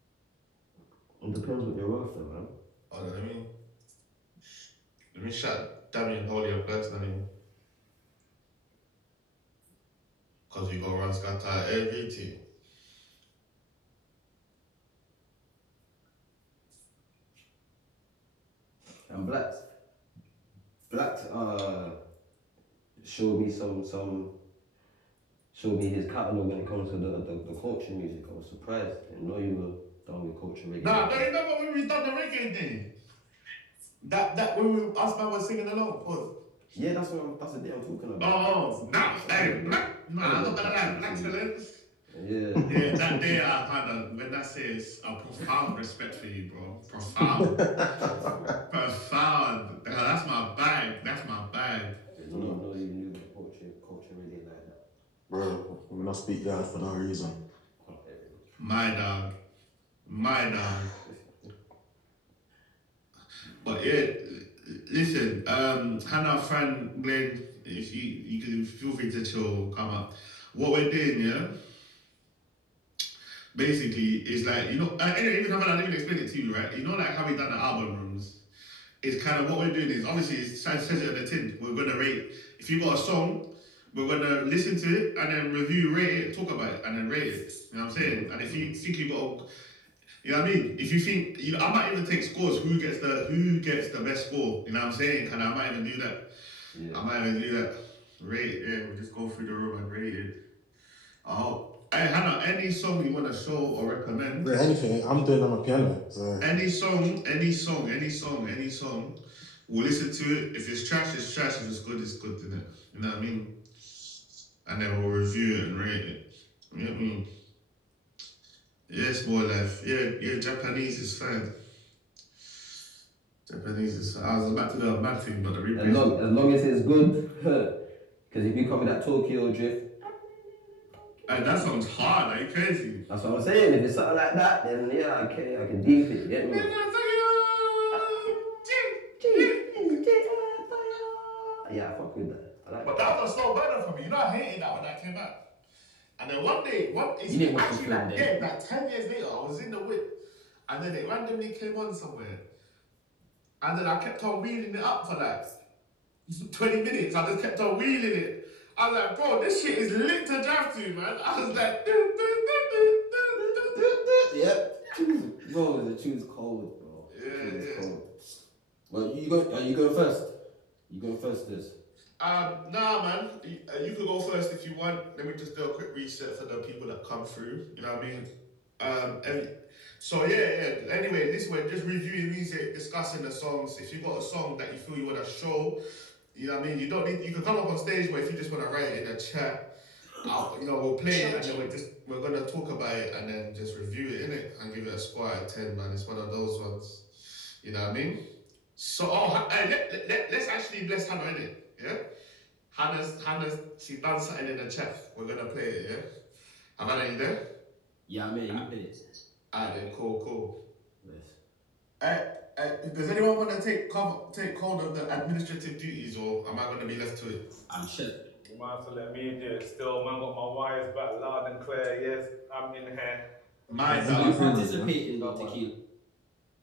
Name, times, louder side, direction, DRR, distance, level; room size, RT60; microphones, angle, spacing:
voice 1, 1.2-2.5 19.1-19.6 20.9-21.9 23.0-24.3 25.5-29.7 30.1-30.9 36.7-38.3 39.3-39.8 40.2-41.3 42.1-42.9 45.4-45.5 48.1-48.2 52.2-54.8 57.9-58.2 63.4-63.6 88.0-88.2 88.6-88.7 96.7-97.0 125.7-127.7 128.3-129.7 130.0-131.4 133.1-136.7 137.9-138.7 139.2-142.4 142.7-142.9 147.3-147.6 147.8-148.2 161.5-161.6 163.3-164.6 164.9-167.0 167.4-168.3 168.9-170.2 170.9-171.7 190.1-190.5 191.1-191.4 208.1-208.9 211.0-211.2 217.7-218.1 224.1-225.7, right 2 dB, 45° right, -5 dB, 1.4 m, -29 dB
voice 2, 2.9-3.4 4.4-4.7 5.1-5.6 5.9-7.2 10.5-12.3 12.7-13.0 30.8-32.8 33.4-33.5 34.0-36.2 36.7-36.8 38.2-39.8 40.1-41.7 42.7-47.5 48.7-51.9 55.4-55.5 58.6-59.3 60.1-60.9 63.1-72.0 73.2-100.3 100.8-101.5 101.9-104.5 106.4-113.4 113.7-116.4 116.7-117.4 118.2-118.3 118.9-121.8 122.4-123.0 123.5-126.1 131.3-133.0 136.5-138.9 139.3-139.6 140.9-141.0 142.9-145.3 145.7-150.0 150.7-152.4 153.6-155.4 156.3-163.7 165.5-165.6 167.1-167.9 172.2-178.2 178.8-179.5 179.7-198.3 198.8-201.5 201.8-202.4 202.7-207.4 208.5-208.6 209.5-210.5 212.0-212.2 212.6-217.4 223.7-224.3, equal, 65° right, -1 dB, 1.2 m, -30 dB
voice 3, 42.5-43.2 46.1-46.2 47.2-48.6 52.3-52.6 55.3-57.4 60.5-61.0 104.4-106.4 223.9-224.9, left 1 dB, 25° left, -2 dB, 0.4 m, -28 dB
voice 4, 218.5-222.2 222.5-223.2 225.2-225.6, left 1 dB, 5° right, -2 dB, 1.1 m, -34 dB
4.9 x 2.4 x 3.6 m, 0.74 s
head